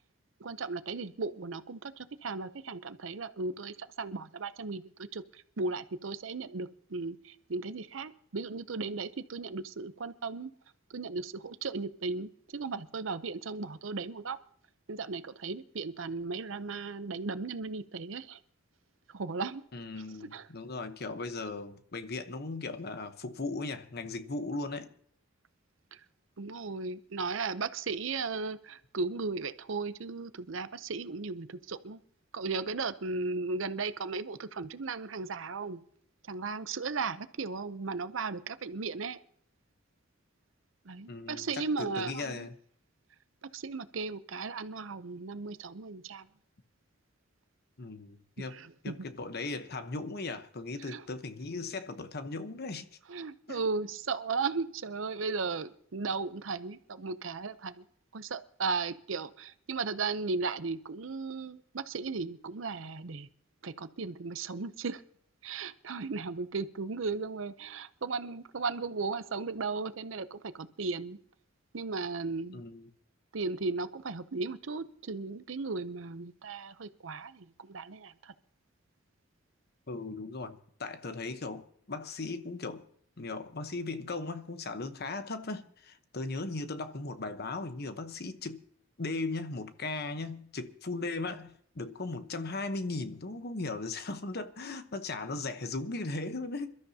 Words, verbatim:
Quan trọng là cái dịch vụ của nó cung cấp cho khách hàng và khách hàng cảm thấy là ừ tôi sẵn sàng bỏ ra ba trăm nghìn để tôi chụp, bù lại thì tôi sẽ nhận được um, những cái gì khác. Ví dụ như tôi đến đấy thì tôi nhận được sự quan tâm, tôi nhận được sự hỗ trợ nhiệt tình, chứ không phải tôi vào viện xong bỏ tôi đấy một góc. Nên dạo này cậu thấy viện toàn mấy drama đánh đấm nhân viên y tế ấy, khổ lắm. Ừ, đúng rồi, kiểu bây giờ bệnh viện nó cũng kiểu là phục vụ nhỉ, ngành dịch vụ luôn đấy. Đúng rồi, nói là bác sĩ ờ, cứu người vậy thôi chứ thực ra bác sĩ cũng nhiều người thực dụng. Cậu nhớ cái đợt ừm, gần đây có mấy vụ thực phẩm chức năng hàng giả không? Tràng lan sữa giả các kiểu không? Mà nó vào được các bệnh viện ấy. Đấy, Ừ, bác sĩ chắc mà tôi, tôi nghĩ là bác sĩ mà kê một cái là ăn hoa hồng năm mươi sáu mươi phần trăm. ừ, cái, cái, cái tội đấy là tham nhũng ấy nhỉ. Tôi nghĩ tôi, tôi phải nghĩ xét vào tội tham nhũng đấy. Ừ, sợ lắm. Trời ơi, bây giờ đâu cũng thấy, động một cái là thấy. Ôi sợ à, kiểu nhưng mà thật ra nhìn lại thì cũng bác sĩ thì cũng là để phải có tiền thì mới sống được chứ. Thôi nào mới cứ cứu người xong rồi không ăn không ăn không uống mà sống được đâu, thế nên là cũng phải có tiền. Nhưng mà Ừ. tiền thì nó cũng phải hợp lý một chút, chứ những cái người mà người ta hơi quá thì cũng đáng lên án thật. Ừ, đúng rồi. Tại tôi thấy kiểu bác sĩ cũng kiểu nhiều bác sĩ viện công á cũng trả lương khá là thấp á. Tôi nhớ như tôi đọc một bài báo hình như là bác sĩ trực đêm nhá, một ca nhá, trực full đêm á, được có một trăm hai mươi nghìn. Tôi cũng không hiểu là sao nó, nó trả nó rẻ rúng như thế luôn đấy.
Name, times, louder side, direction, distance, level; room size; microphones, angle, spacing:
voice 1, 0.4-10.5 10.9-14.4 14.9-18.4 19.1-19.6 20.3-20.5 25.9-26.0 26.4-32.0 32.3-35.8 36.3-39.2 40.8-42.5 43.4-46.3 48.4-48.9 50.8-51.0 53.1-57.8 58.1-63.3 63.6-65.0 65.4-71.2 71.7-72.6 73.3-78.3, right 4 dB, 75° right, 0.7 m, -36 dB
voice 2, 19.7-24.9 41.1-42.5 47.8-48.6 48.8-52.9 53.5-53.6 72.5-72.9 79.9-82.9 83.2-88.6 89.0-96.8, left 3 dB, 55° left, 1.0 m, -37 dB
27.5 x 13.0 x 2.8 m
head